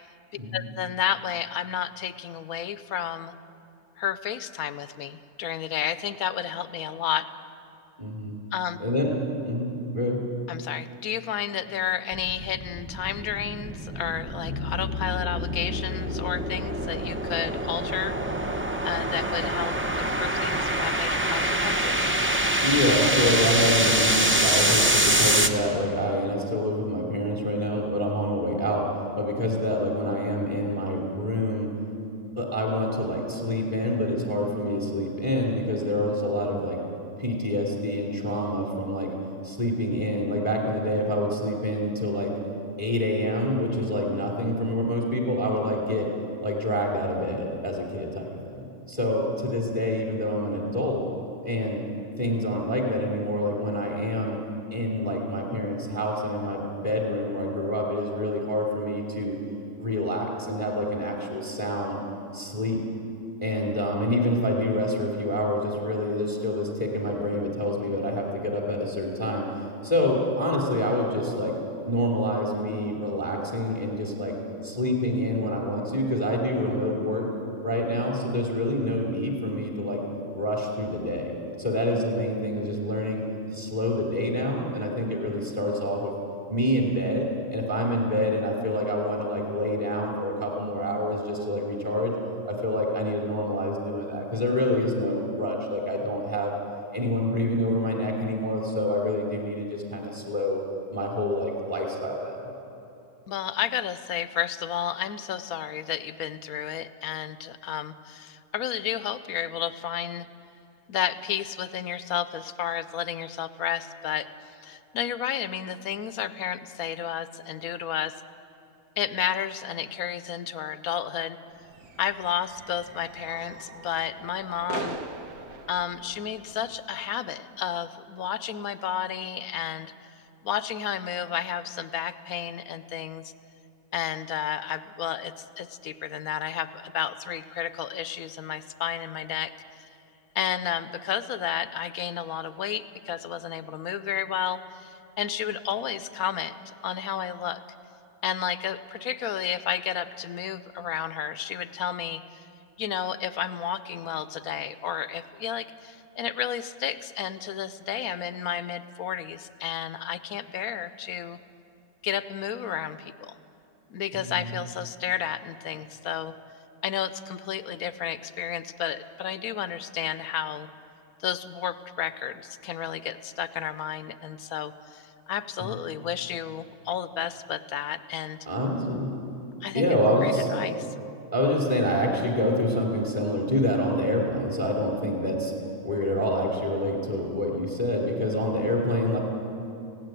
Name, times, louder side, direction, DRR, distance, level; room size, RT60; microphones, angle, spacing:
voice 1, 0.5-3.3 4.0-7.3 8.5-8.8 10.5-18.2 18.8-22.0 103.3-110.3 110.9-114.3 114.6-118.1 119.0-121.4 122.0-125.0 125.7-129.9 130.4-133.3 133.9-139.5 139.8-139.9 140.3-147.6 148.2-152.5 152.8-161.4 162.0-163.4 163.9-166.3 166.8-170.7 171.2-178.4 179.6-179.9 180.2-180.9, left 10 dB, 85° left, 14 dB, 1.2 m, -31 dB
voice 2, 8.0-8.4 8.8-9.2 9.5-10.2 22.6-28.9 29.2-31.7 32.4-36.8 37.2-39.1 39.4-42.3 42.8-46.1 46.4-51.0 51.4-51.8 52.2-54.4 54.7-59.3 59.8-62.0 62.3-62.8 63.4-69.5 69.8-71.5 71.8-74.3 74.6-77.3 77.6-80.0 80.3-83.2 83.5-86.1 86.5-92.1 92.4-96.5 96.9-100.6 100.9-102.4 164.1-164.5 175.6-175.7 178.5-179.1 179.7-180.5 181.3-185.5 185.8-189.2, left 1 dB, 25° right, -1 dB, 2.7 m, -27 dB
sound 1, 12.1-25.5, right 1 dB, 10° right, 0.6 m, -25 dB
sound 2, 14.5-25.4, left 7 dB, 50° left, 0.8 m, -39 dB
sound 3, 121.5-126.8, right 3 dB, 85° right, 1.8 m, -41 dB
18.5 x 16.5 x 9.0 m, 2.7 s
omnidirectional pair, 1.5 m